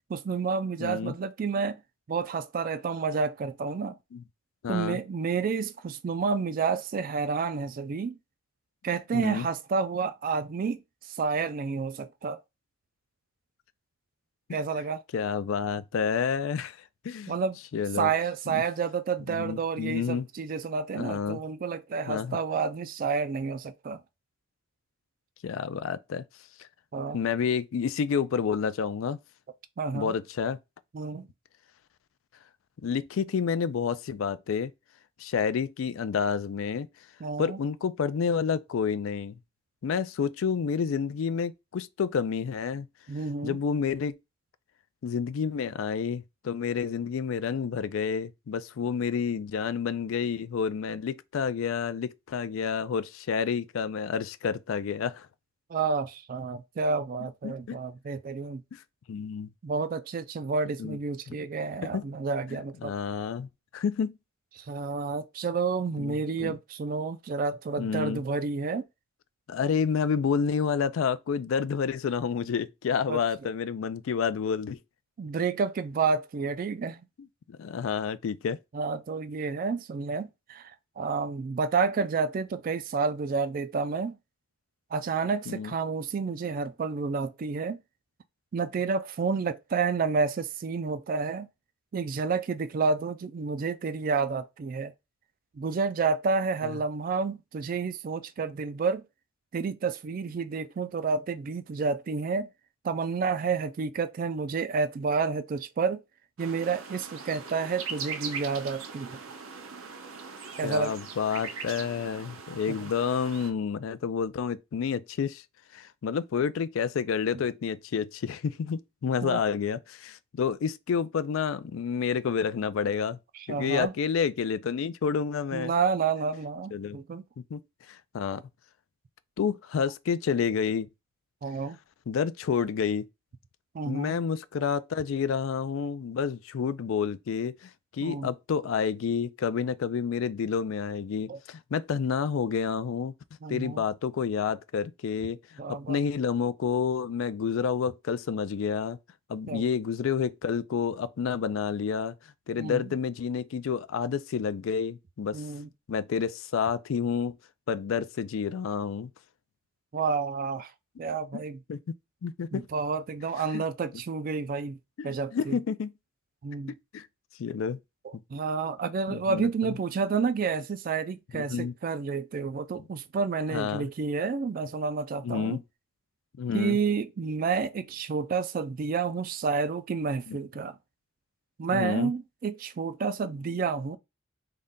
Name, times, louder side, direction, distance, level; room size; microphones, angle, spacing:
voice 1, 0.1-1.8 2.1-3.9 4.7-8.2 8.8-12.4 14.5-15.0 17.3-17.6 18.0-24.0 26.9-27.2 29.8-30.1 30.9-31.3 37.2-37.6 43.1-43.6 55.7-58.6 59.6-62.9 64.6-68.9 73.1-73.2 75.2-77.0 78.7-84.2 84.9-87.8 88.5-91.5 91.9-94.9 95.6-99.0 99.5-102.5 102.8-106.0 106.4-109.2 110.6-111.0 112.7-112.9 119.2-119.4 123.4-123.9 125.5-127.2 131.4-131.8 133.7-134.2 138.0-138.3 141.3-141.4 143.4-143.8 145.6-146.0 149.5-149.6 152.6-152.9 155.3-155.7 159.9-160.7 161.0-161.6 162.5-164.8 165.0-165.6 166.4-166.7 168.0-175.6 176.5-180.8 181.6-184.0, right 5 dB, 45° right, 0.3 m, -30 dB
voice 2, 0.8-1.1 4.1-4.2 4.6-5.0 9.1-9.5 15.1-16.8 17.0-17.3 17.7-18.1 18.5-18.6 19.3-20.3 20.9-21.4 22.1-22.4 25.4-26.2 26.6-26.7 27.1-29.2 29.9-30.6 32.8-34.7 35.2-36.9 37.4-39.4 39.8-42.9 43.4-44.2 45.0-55.3 57.4-57.8 58.7-58.8 59.1-59.5 60.8-61.0 61.3-61.4 61.9-62.0 62.5-64.2 66.0-66.6 67.8-68.2 69.5-74.8 77.5-78.6 85.5-85.7 96.6-96.7 110.6-115.4 115.7-123.2 123.5-125.7 126.7-127.0 127.5-127.6 127.9-128.4 129.4-130.9 132.1-133.1 133.9-143.1 143.5-145.6 145.9-149.0 149.3-152.1 152.5-155.4 155.9-157.4 157.7-159.1 161.7-161.8 162.2-162.7 163.5-163.6 165.0-165.9 166.9-167.1 167.4-167.8 169.1-169.7 171.3-171.7 173.5-173.9 175.2-175.6 176.4-176.8 180.3-180.4 181.7-182.1, left 6 dB, 80° left, 0.4 m, -29 dB
sound 1, 106.4-113.5, right 5 dB, 90° right, 0.6 m, -40 dB
3.8 x 2.2 x 3.7 m
head